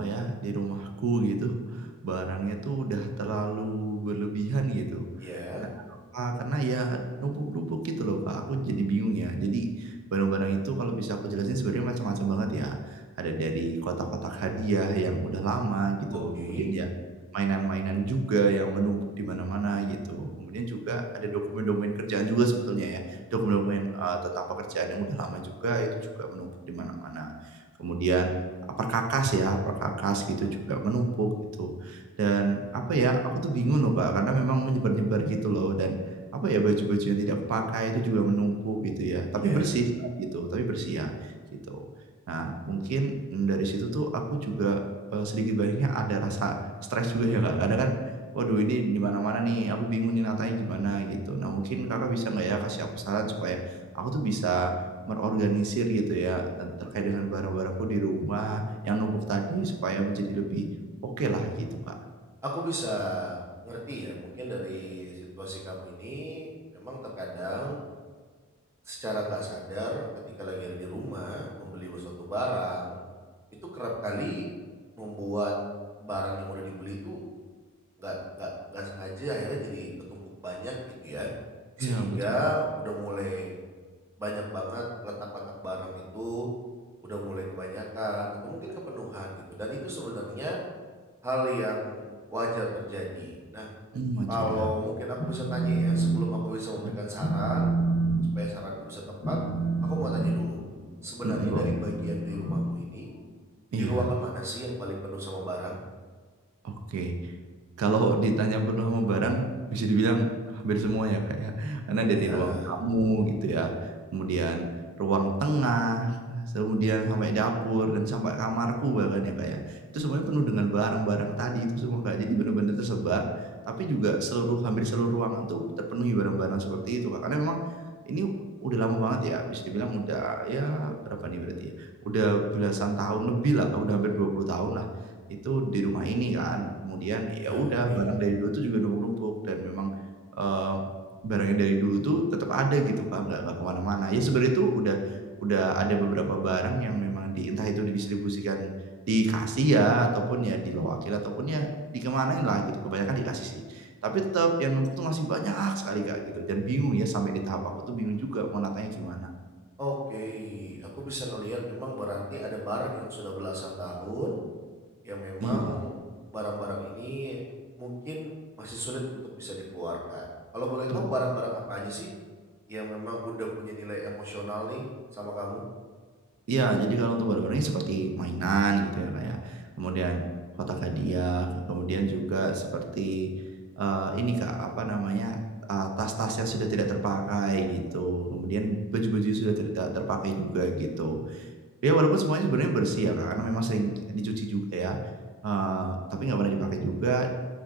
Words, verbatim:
ya, di rumahku gitu, barangnya tuh udah terlalu berlebihan gitu. Iya. Kenapa? Karena ya numpuk-numpuk gitu loh, Kak, aku jadi bingung ya. Jadi barang-barang itu kalau bisa aku jelasin sebenarnya macam-macam banget ya. Ada dari kotak-kotak hadiah yang udah lama gitu, Oke. kemudian ya mainan-mainan juga yang menumpuk di mana-mana gitu. Kemudian juga ada dokumen-dokumen kerjaan juga sebetulnya ya, dokumen-dokumen, eee, tentang pekerjaan yang udah lama juga itu juga menumpuk di mana-mana. Kemudian, eee, perkakas ya, perkakas gitu juga menumpuk gitu. Dan apa ya, aku tuh bingung loh, Kak, karena memang menyebar-nyebar gitu loh dan apa ya, baju-baju yang tidak kepakai itu juga menumpuk gitu ya, tapi Iya iya. bersih gitu, tapi bersih ya, gitu. Nah, mungkin, mmm, dari situ tuh aku juga, eee, sedikit banyaknya ada rasa stres juga ya, Kak, karena kan, waduh ini di mana-mana nih, aku bingung nih natanya gimana gitu. Nah, mungkin Kakak bisa nggak ya kasih aku saran supaya aku tuh bisa merorganisir gitu ya, eee, terkait dengan barang-barangku di rumah yang numpuk tadi supaya menjadi lebih okelah gitu, Kak. Aku bisa ngerti ya, mungkin dari situasi kamu ini memang terkadang secara nggak sadar ketika lagi ada di rumah membeli suatu barang, itu kerap kali membuat barang yang udah dibeli itu nggak nggak nggak sengaja akhirnya jadi ketumpuk banyak gitu ya. Iya, Sehingga betul. udah mulai banyak banget letak-letak barang itu, udah mulai kebanyakan atau mungkin kepenuhan gitu dan itu sebenarnya hal yang wajar terjadi. Nah, Mmm, wajar ya. kalau mungkin aku bisa tanya ya sebelum aku bisa memberikan saran, supaya saranku bisa tepat, aku mau tanya dulu. Mhm, Sebenarnya dari boleh. bagian di rumahmu ini, di Iya. ruangan mana sih yang paling penuh sama barang? Oke, kalau ditanya penuh sama barang, bisa dibilang hampir semua ya, Kak, ya. Karena dari ruang Iya. tamu gitu ya, kemudian ruang tengah, kemudian sampai dapur dan sampai kamarku bahkan ya, Kak, ya. Itu semuanya penuh dengan barang-barang tadi itu semua, Kak. Jadi bener-bener tersebar, tapi juga seluruh hampir seluruh ruangan tuh terpenuhi barang-barang seperti itu, Kak. Karena memang ini udah lama banget ya, bisa dibilang udah ya berapa nih berarti ya, udah belasan tahun lebih lah, udah hampir dua puluh tahun lah, itu di rumah ini kan. Kemudian ya udah barang Oke. dari dulu tuh juga numpuk-numpuk dan memang, eee, barangnya dari dulu tuh tetep ada gitu, Kak, nggak nggak ke mana-mana. Ya sebenarnya itu udah udah ada beberapa barang yang memang di entah itu didistribusikan dikasih ya ataupun ya diloakin ataupun ya dikemanain lah gitu, kebanyakan dikasih sih. Tapi tetep yang numpuk tuh masih banyak sekali, Kak, gitu dan bingung ya sampai di tahap aku tuh bingung juga mau natanya gimana. Oke, aku bisa ngelihat memang berarti ada barang yang sudah belasan tahun, yang memang Iya. barang-barang ini mungkin masih sulit untuk bisa dikeluarkan. Kalau boleh tahu Betul. barang-barang apa aja sih yang memang udah punya nilai emosional nih sama kamu? Iya, jadi kalau untuk barang-barangnya seperti mainan gitu ya, Kak, ya. Kemudian kotak hadiah, kemudian juga seperti, eee, ini, Kak, apa namanya, eee, tas-tas yang sudah tidak terpakai gitu, kemudian baju-baju yang sudah tidak terpakai juga gitu. Ya walaupun semuanya sebenarnya bersih ya, Kak, karena memang sering dicuci juga ya, eee, tapi nggak pernah dipakai juga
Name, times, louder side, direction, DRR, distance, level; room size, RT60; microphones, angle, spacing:
voice 1, 0.0-5.1 6.1-16.9 17.3-28.3 28.8-31.3 31.6-36.0 36.3-41.3 41.7-41.8 42.3-44.8 45.1-46.6 46.9-54.7 55.1-60.7 61.0-62.0 81.8-82.5 93.9-94.7 96.8-96.9 101.2-101.7 103.7-104.1 106.6-107.3 107.8-114.7 115.0-127.6 128.1-128.3 128.6-134.9 135.3-139.9 140.4-140.8 141.2-148.7 149.1-157.6 157.9-159.3 165.4-165.8 170.9-171.0 176.5-180.3 180.6-183.3 183.8-185.4 185.7-191.5 191.8-195.0 195.4-197.3, right 3 dB, 70° right, 5 dB, 0.3 m, -28 dB
voice 2, 5.2-5.7 16.1-16.8 39.4-39.7 62.4-67.8 68.9-70.1 70.4-73.0 73.7-74.4 75.0-75.5 76.0-77.2 78.0-80.8 81.0-81.3 81.8-83.6 84.2-86.5 87.0-90.6 91.2-93.7 94.3-97.7 98.4-99.4 99.8-100.6 101.0-103.1 103.8-105.8 111.9-112.7 137.4-138.0 159.8-164.4 165.0-165.9 166.3-167.4 167.8-168.3 168.6-170.3 170.5-172.1 172.7-175.6, equal, 10° right, -2 dB, 0.5 m, -34 dB
Telephone, 95.0-96.2 96.5-96.8 97.2-103.3, right 3 dB, 55° left, 0.6 m, -29 dB
3.6 x 3.5 x 2.3 m, 1.4 s
head